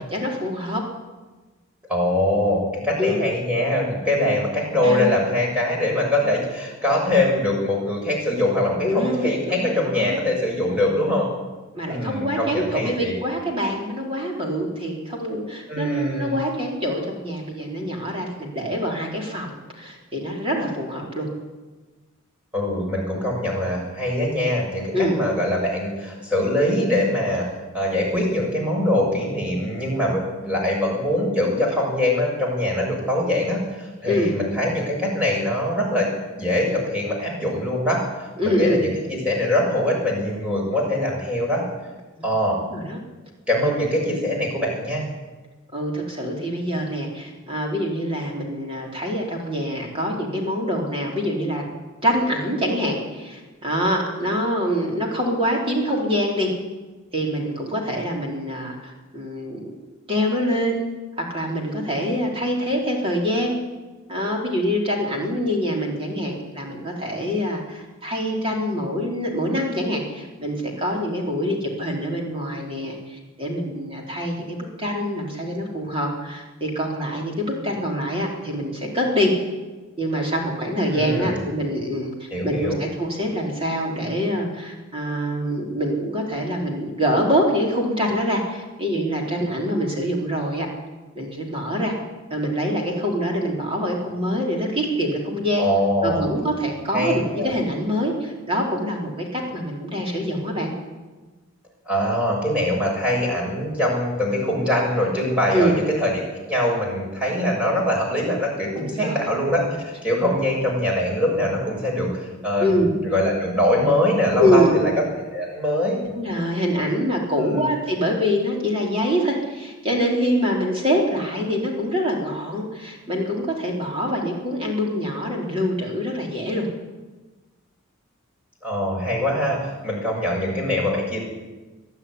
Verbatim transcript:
cho nó phù hợp. Ồ, cái cách này hay nha, một cái bàn mà cắt đôi ra làm hai cái để mà có thể có thêm được một người khác sử dụng, hoặc là một cái không gian khác ở trong nhà có thể sử dụng được, đúng hông? Mà lại không Ừm, quá công tráng nhận trộn, hay bởi vì thiệt. quá cái bàn nó quá bự thì không nó nó nó Ừm. quá choáng trội trong nhà, bây giờ nó nhỏ ra thì mình để vào hai cái phòng thì nó rất là phù hợp luôn. Ừ, mình cũng công nhận là hay á nha, những cái cách Ừm. mà, gọi là, bạn xử lý để mà, ờ, giải quyết những cái món đồ kỷ niệm nhưng mà mình lại vẫn muốn giữ cho không gian nó trong nhà nó được tối giản á, thì Ừm. mình thấy những cái cách này nó rất là dễ thực hiện và áp dụng luôn đó. Mình Ừm, nghĩ là ừm. những cái chia sẻ này rất hữu ích và nhiều người cũng có thể làm theo đó. Ờ, Đúng rồi đó. cảm ơn những cái chia sẻ này của bạn nha. Ừ, thực sự thì bây giờ nè, ờ, ví dụ như là mình, ờ, thấy ở trong nhà có những cái món đồ nào, ví dụ như là tranh ảnh chẳng hạn, đó, nó, nó không quá chiếm không gian đi, thì mình cũng có thể là mình, ờ, ừm, treo nó lên, hoặc là mình có thể, a, thay thế theo thời gian. Đó, ví dụ như tranh ảnh như nhà mình chẳng hạn, là mình có thể, a, thay tranh mỗi n mỗi năm chẳng hạn, mình sẽ có những cái buổi đi chụp hình ở bên ngoài nè, để mình, à, thay những cái bức tranh làm sao cho nó phù hợp. Thì còn lại những cái bức tranh còn lại á, thì mình sẽ cất đi, nhưng mà sau một khoảng thời gian á, Ừm, thì mình, ừm, hiểu, mình hiểu. sẽ thu xếp làm sao để, ơ, ờ, mình cũng có thể là mình gỡ bớt những cái khung tranh đó ra. Ví dụ như là tranh ảnh mà mình sử dụng rồi á, mình sẽ mở ra, rồi mình lấy lại cái khung đó để mình bỏ vào cái khung mới để nó tiết kiệm được không gian, và vẫn Ồ, có thể có hay được những cái nha. hình ảnh mới. Đó cũng là một cái cách mà mình cũng đang sử dụng á bạn. Ờ, cái mẹo mà thay ảnh trong từng cái khung tranh rồi trưng bày ở Ừm. những cái thời điểm khác nhau, mình thấy là nó rất là hợp lý và nó, kiểu, cũng sáng Đó. tạo luôn đó. Kiểu, không gian trong nhà bạn lúc nào nó cũng sẽ được, ờ, Ừm. gọi là, được đổi mới nè, lâu lâu Ừm. thì lại có thêm hình ảnh mới. Đúng rồi, hình ảnh mà cũ Ừm. á, thì bởi vì nó chỉ là giấy thôi, cho nên khi mà mình xếp lại thì nó cũng rất là gọn, mình cũng có thể bỏ vào những cuốn album nhỏ để mình lưu trữ rất là dễ luôn. Ờ, hay quá ha. Mình công nhận những cái mẹo mà bạn chia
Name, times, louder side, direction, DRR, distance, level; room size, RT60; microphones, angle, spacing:
voice 1, 0.1-0.8 3.0-3.2 4.8-5.2 8.8-10.2 10.9-11.0 11.7-21.3 24.9-25.2 34.1-34.3 38.4-38.8 42.2-42.3 42.7-43.0 45.7-51.6 52.0-56.5 57.1-59.7 60.1-60.9 61.2-63.6 64.1-79.3 80.0-90.7 91.1-91.9 92.3-95.7 96.0-100.7 105.5-105.8 108.8-109.3 112.6-112.9 114.4-114.8 116.0-126.7, equal, 25° right, 0 dB, 4.7 m, -25 dB
voice 2, 1.9-11.3 11.9-13.1 15.7-16.3 22.5-27.4 27.7-36.1 36.4-38.0 38.4-41.6 42.2-42.6 43.5-45.0 80.9-81.4 82.3-82.8 95.6-96.3 96.9-97.5 101.9-106.2 106.5-112.7 113.0-114.9 115.3-116.0 117.3-117.6 128.6-131.2, left 1 dB, 5° right, -2 dB, 6.7 m, -23 dB
23.0 x 11.5 x 9.9 m, 1.2 s
head